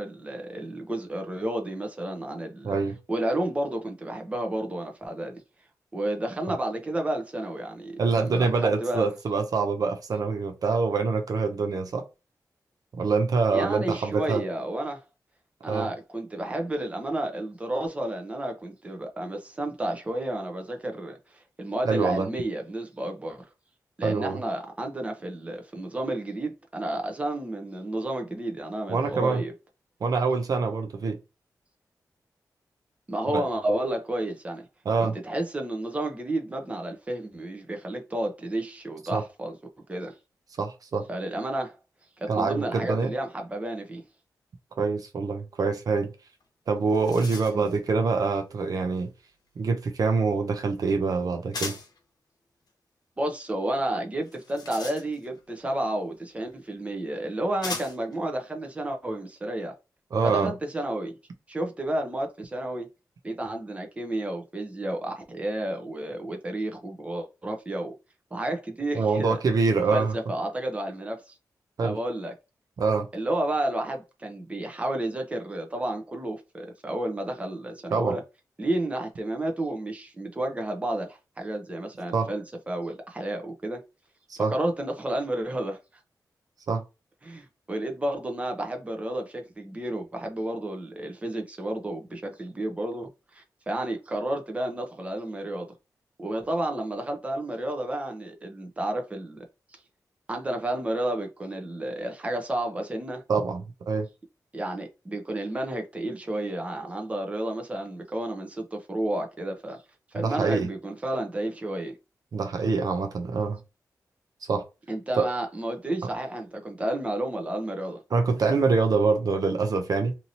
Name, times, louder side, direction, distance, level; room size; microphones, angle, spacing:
voice 1, 0.0-2.7 3.1-5.4 5.9-9.1 13.5-15.0 15.6-23.5 24.0-29.5 33.1-34.7 35.0-39.5 39.9-40.1 41.1-41.7 42.2-44.0 47.5-47.6 53.2-59.7 60.2-61.1 61.5-62.9 63.2-67.9 68.3-69.4 69.9-71.3 71.8-72.3 73.1-78.2 78.6-83.8 84.4-85.8 87.2-95.7 96.2-99.4 100.3-103.2 104.5-109.8 110.1-111.9 114.9-118.0, right 1 dB, 20° right, 0.7 m, -31 dB
voice 2, 2.6-3.0 8.0-12.0 12.9-14.4 15.7-15.9 21.9-22.3 24.0-24.4 28.9-29.4 30.0-31.2 33.3-33.4 34.9-35.2 39.1-39.2 40.6-41.0 42.3-43.1 44.8-46.1 46.7-49.1 49.6-51.8 60.1-60.5 68.9-70.1 71.8-72.0 72.8-73.1 77.9-78.1 82.1-82.3 84.3-84.5 86.7-86.8 103.3-104.1 110.1-110.7 112.3-113.6 114.4-114.6 115.1-115.3 118.1-120.1, right 4 dB, 65° right, 0.5 m, -25 dB
sound 1, 46.4-46.5 46.8-47.8 51.5-52.0 54.2-55.4 56.5-56.6 57.6-58.2, left 4 dB, 85° left, 0.9 m, -37 dB
2.7 x 2.7 x 2.8 m
wide cardioid pair, 105°, 7 cm